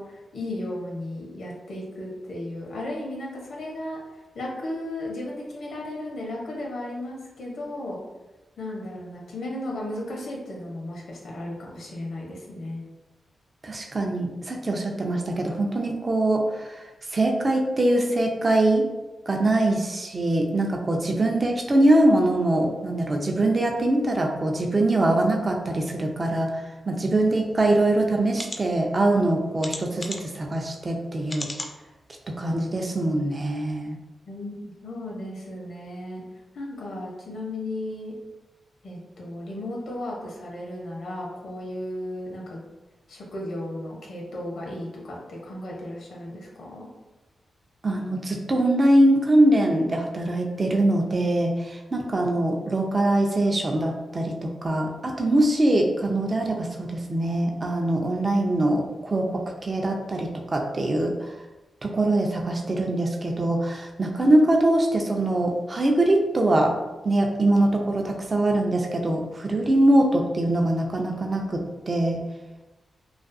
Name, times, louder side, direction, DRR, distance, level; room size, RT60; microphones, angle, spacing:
voice 1, 0.0-4.0 4.3-8.0 8.6-12.8 34.3-36.2 36.5-38.1 38.8-42.6 43.1-46.9, left 1 dB, 80° left, -2 dB, 0.7 m, -35 dB
voice 2, 13.6-16.8 17.1-18.9 19.3-31.5 32.3-34.0 47.8-61.3 61.8-72.2, right 1 dB, 40° right, 2 dB, 0.4 m, -23 dB
sound 1, 27.6-27.7 28.3-28.6 29.6-30.4 31.3-31.7 32.3-32.4 32.7-32.8, left 2 dB, 25° left, 0.4 m, -35 dB
2.4 x 2.3 x 2.5 m, 1.1 s
cardioid pair, 70°, 0 cm